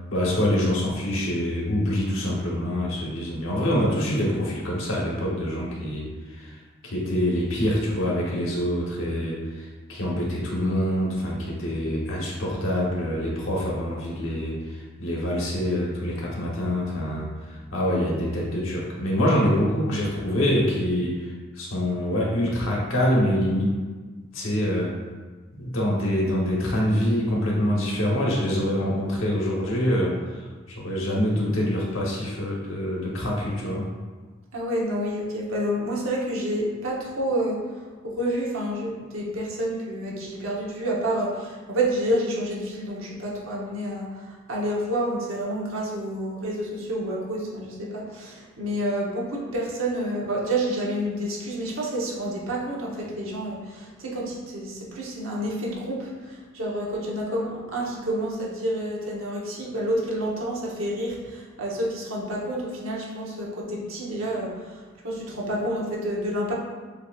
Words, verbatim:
Bah, soit les gens s'en fichent et oublient tout simplement et se disent: «Mais en vrai, on a tous eu des profils comme ça à l'époque de gens qui qui étaient les pires, tu vois, avec les autres et qui embêtaient tout le monde, enfin qui étaient insupportables. Les profs avaient envie de les de les valser, heu, tous les quatre matins, enfin, ah ouais, il y a des têtes de turcs. Mais moi, j'en ai beaucoup que j'ai retrouvés et qui sont, ouais, ultra calmes et limite, tu sais, heu, dans des dans des trains de vie complètement différents et je les aurais rencontrés aujourd'hui, heu, j'aurais jamais douté de leur passif, heu, de de crapulles, tu vois? Ah ouais, non, oui, OK. Bah, heu, moi, c'est vrai que j'ai pas trop, heu, revu, enfin, je des personnes que à qui j'ai perdu de vue à part, heu, en fait, j'ai j'ai changé de ville, donc je suis pas trop amenée à à les revoir, donc c'est vraiment grâce aux réseaux sociaux ou à cause, enfin, je sais pas. Mais, heu, beaucoup de personnes, heu, bah, déjà, j'ai jamais eu d'excuses, mais je pense qu'elles se rendaient pas compte, en fait, les gens, heu, tu sais, quand ils te c'est plus un effet de groupe. Genre, heu, quand il y en a comme un qui commence à dire, heu: «Tu es anorexique», bah, l'autre il l'entend, ça fait rire. Heu, ceux qui se rendent pas compte au final, je pense, heu, quand tu es petit déjà, heu, je pense que tu te rends pas compte en fait de de l'impact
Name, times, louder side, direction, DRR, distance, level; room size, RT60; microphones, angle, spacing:
voice 1, 0.1-6.5 6.8-23.7 24.3-25.0 25.5-30.3 30.8-33.9, equal, 80° left, -3 dB, 1.1 m, -25 dB
voice 2, 34.5-66.5, right 1 dB, 90° right, -4 dB, 1.0 m, -29 dB
6.8 x 2.7 x 2.4 m, 1.4 s
head